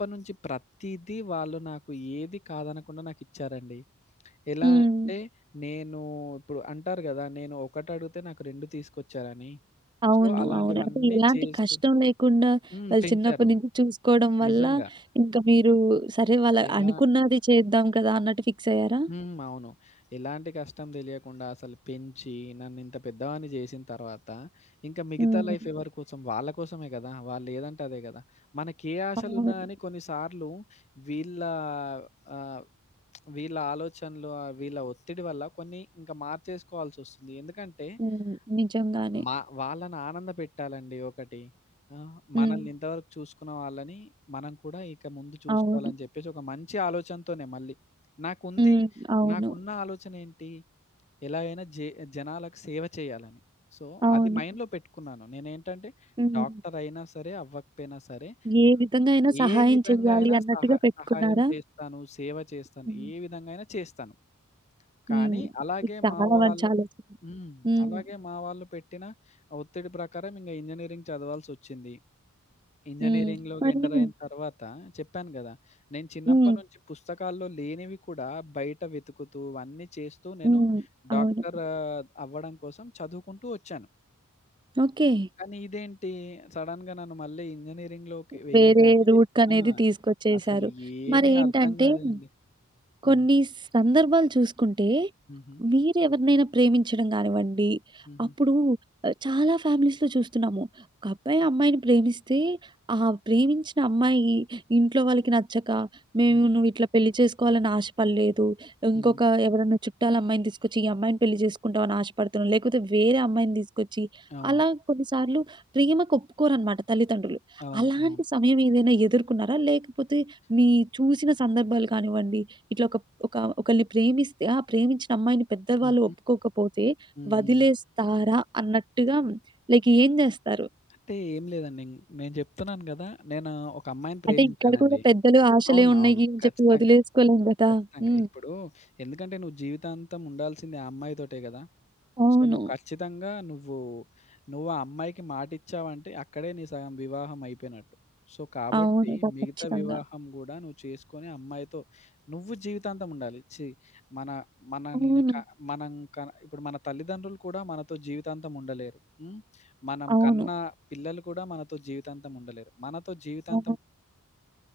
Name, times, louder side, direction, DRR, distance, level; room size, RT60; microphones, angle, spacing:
voice 1, 0.0-3.8 4.5-5.3 5.5-9.6 10.2-11.8 12.7-13.5 14.4-14.9 16.6-17.0 19.1-28.2 28.5-32.7 33.3-38.0 38.9-41.5 41.9-47.7 48.2-48.8 49.2-50.6 51.2-53.4 53.8-55.9 56.3-58.3 59.3-64.1 65.1-66.7 67.2-72.0 72.9-75.6 75.9-80.7 81.0-83.9 85.4-88.9 89.5-89.8 90.3-92.3 93.0-93.3 95.3-95.6 98.1-98.3 106.3-106.4 108.9-109.2 114.3-114.6 117.6-118.2 125.8-126.1 127.2-127.7 131.1-135.0 135.7-136.9 137.9-141.7 142.4-147.8 148.3-163.8, left 3 dB, 30° left, 0.8 m, -36 dB
voice 2, 4.6-5.1 10.0-12.6 12.9-14.8 15.2-18.4 18.6-19.1 25.2-25.4 29.3-29.5 38.0-39.2 42.3-42.7 45.5-45.8 48.6-49.5 54.0-54.4 56.2-56.4 58.4-61.5 62.9-63.1 65.1-65.5 66.0-66.9 67.6-68.0 73.0-73.4 73.6-74.1 76.3-76.6 80.4-80.8 81.1-81.3 84.8-85.3 88.5-90.7 91.1-92.2 93.0-93.5 93.7-95.1 95.6-97.8 98.2-98.8 99.0-100.7 101.0-102.6 102.9-105.9 106.1-114.1 114.4-117.4 117.7-126.9 127.3-129.4 129.7-130.7 134.4-138.3 142.2-142.7 148.7-149.3 149.7-150.0 154.9-155.4 160.1-160.5 163.5-163.8, right 2 dB, 20° right, 0.7 m, -22 dB
open air
head